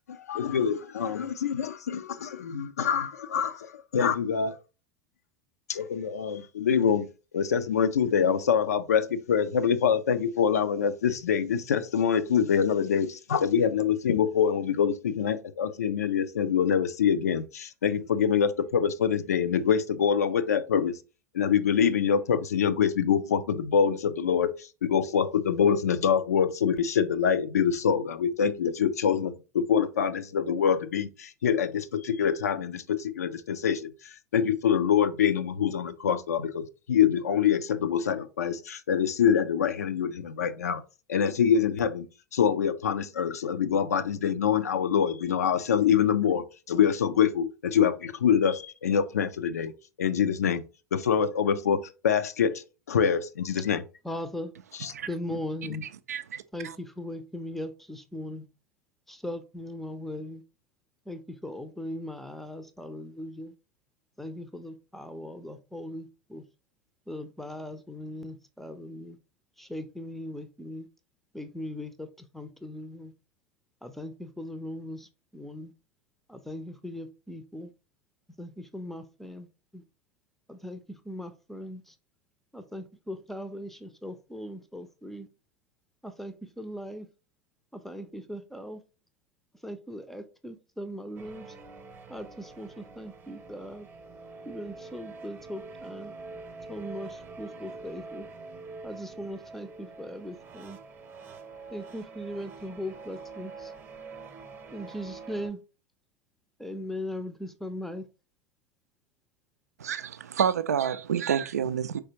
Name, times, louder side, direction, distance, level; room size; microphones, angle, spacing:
voice 1, 0.1-4.6 5.7-7.1 7.3-21.0 21.3-40.8 41.1-42.1 42.3-49.7 50.0-50.6 50.9-53.8 54.8-54.9 55.7-55.8, left 7 dB, 70° left, 0.4 m, -25 dB
voice 2, 54.0-54.5 55.1-55.9 56.5-58.5 59.1-60.4 61.1-63.5 64.2-66.4 67.1-69.2 69.6-70.9 71.3-73.1 73.8-75.7 76.3-77.7 78.4-79.5 79.7-79.8 80.5-82.0 82.5-85.3 86.0-87.1 87.7-88.8 89.6-91.5 92.1-93.9 94.4-96.1 96.7-98.3 98.8-100.8 101.7-103.7 104.7-105.6 106.6-108.1, left 1 dB, 5° left, 0.5 m, -39 dB
voice 3, 56.1-56.4 109.8-112.0, right 8 dB, 70° right, 0.4 m, -28 dB
sound 1, 91.2-105.5, right 3 dB, 25° right, 0.8 m, -45 dB
4.8 x 3.4 x 2.8 m
figure-of-eight pair, 85°, 9 cm